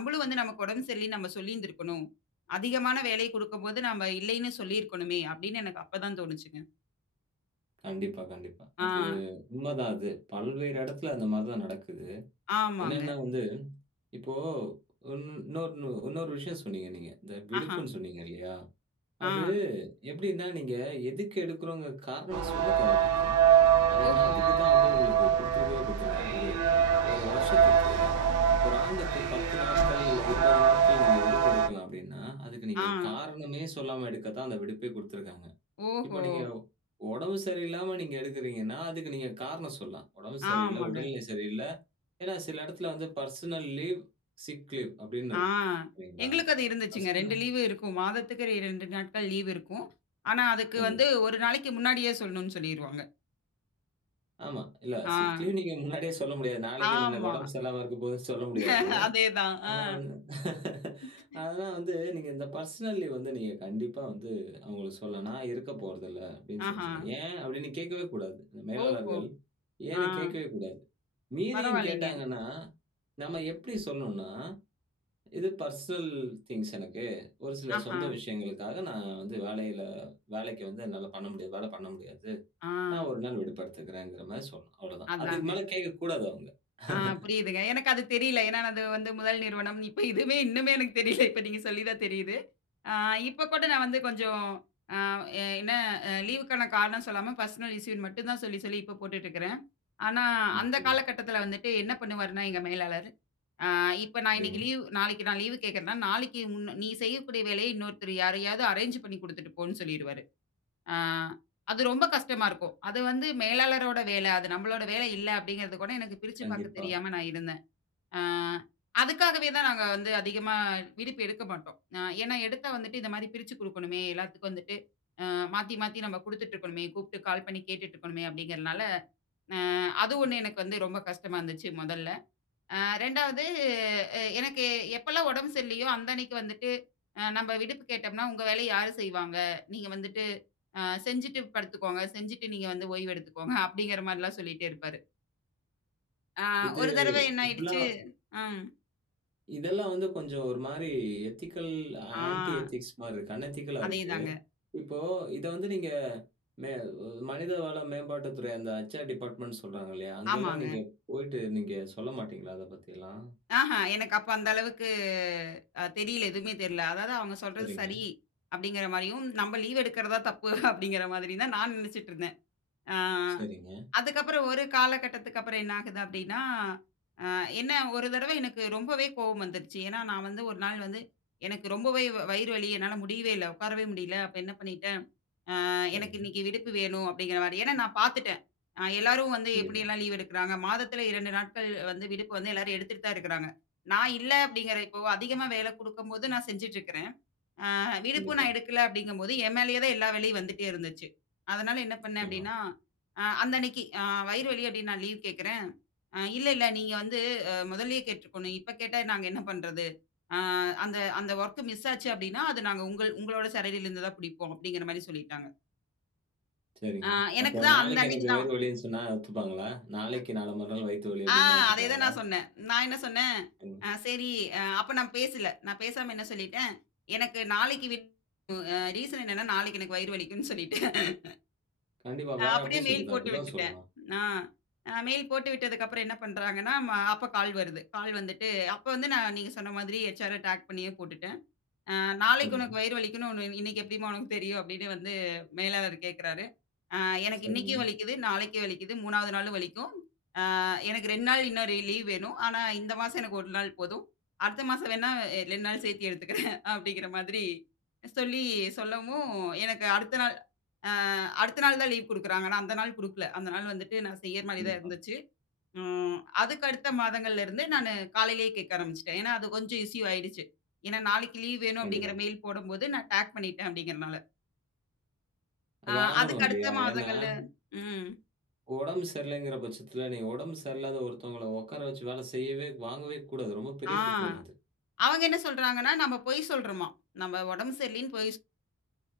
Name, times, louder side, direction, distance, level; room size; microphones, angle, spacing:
voice 1, 0.0-2.1 2.5-6.6 8.8-9.2 12.5-13.1 17.5-17.9 19.2-19.6 24.0-24.4 32.8-33.2 35.8-36.5 40.4-41.1 45.3-45.9 46.2-49.9 50.2-53.1 55.0-55.5 56.8-57.5 58.5-60.0 61.3-61.4 66.6-67.1 68.7-69.3 69.9-70.4 71.5-72.2 77.7-78.2 82.6-83.1 85.1-85.6 86.9-92.5 92.8-94.6 94.9-99.6 100.0-103.1 103.6-110.2 110.9-111.4 111.7-117.6 118.1-118.6 118.9-121.6 121.9-124.8 125.2-129.0 129.5-132.2 132.7-136.8 137.2-140.4 140.7-145.0 146.4-148.7 152.1-152.7 153.8-154.4 160.3-160.8 163.5-168.1 168.5-172.3 172.9-173.4 173.9-176.8 177.2-181.1 181.4-185.0 185.5-188.4 188.8-193.5 193.9-197.1 197.6-201.1 201.5-202.7 203.2-205.7 206.1-209.9 210.3-215.5 217.0-218.4 221.3-223.5 223.8-226.8 227.1-228.1 228.5-231.3 232.4-233.7 234.0-234.5 234.9-241.4 241.9-246.5 246.9-250.0 250.3-254.0 254.4-257.6 258.2-260.4 260.8-265.2 265.7-270.4 270.8-274.2 275.9-277.5 277.7-278.2 283.9-284.4 285.0-288.4, left 7 dB, 85° left, 0.4 m, -31 dB
voice 2, 7.8-12.3 12.8-13.8 14.1-18.7 19.2-23.4 23.9-26.6 27.0-28.2 28.6-35.5 36.0-36.6 37.0-41.8 42.2-44.0 44.4-45.4 46.0-46.3 46.9-47.4 50.8-51.0 54.4-59.1 59.6-69.3 69.8-70.8 71.3-72.7 73.2-74.6 75.3-82.4 82.9-86.5 86.8-87.2 100.5-100.9 104.4-104.6 116.4-116.9 146.6-147.9 149.5-154.4 154.7-156.2 156.6-163.3 167.6-168.0 173.4-173.9 185.9-186.3 189.5-189.8 198.1-198.5 202.2-202.5 216.8-222.2 223.6-223.8 232.0-233.8 242.4-242.6 247.4-247.8 264.6-264.8 271.8-272.1 275.8-277.5 278.7-284.4, equal, 25° right, 0.6 m, -36 dB
sound 1, 22.3-31.7, right 8 dB, 80° right, 0.3 m, -24 dB
2.1 x 2.1 x 2.7 m
head